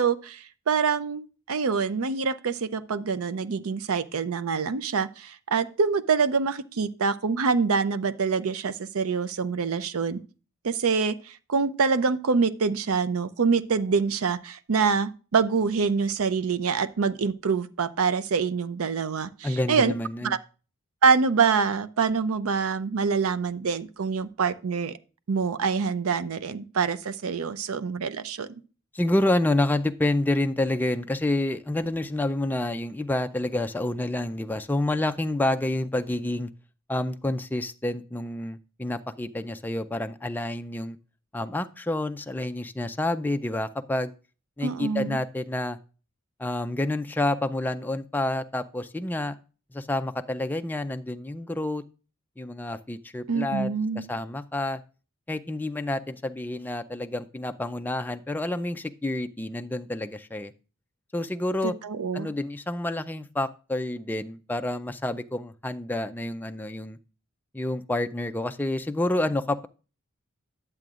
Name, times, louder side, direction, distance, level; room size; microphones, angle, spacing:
voice 1, 0.0-10.2 10.6-19.9 20.2-20.4 21.0-25.0 25.3-28.5 44.6-45.2 53.3-54.0 61.6-62.3, right 5 dB, 75° right, 0.5 m, -25 dB
voice 2, 19.4-20.4 28.9-36.5 36.9-41.0 41.3-44.1 44.6-45.8 46.4-49.4 49.7-51.8 52.4-54.8 55.3-60.5 61.1-61.7 62.1-67.0 67.5-69.7, left 1 dB, 10° left, 0.4 m, -28 dB
10.5 x 7.6 x 2.4 m
head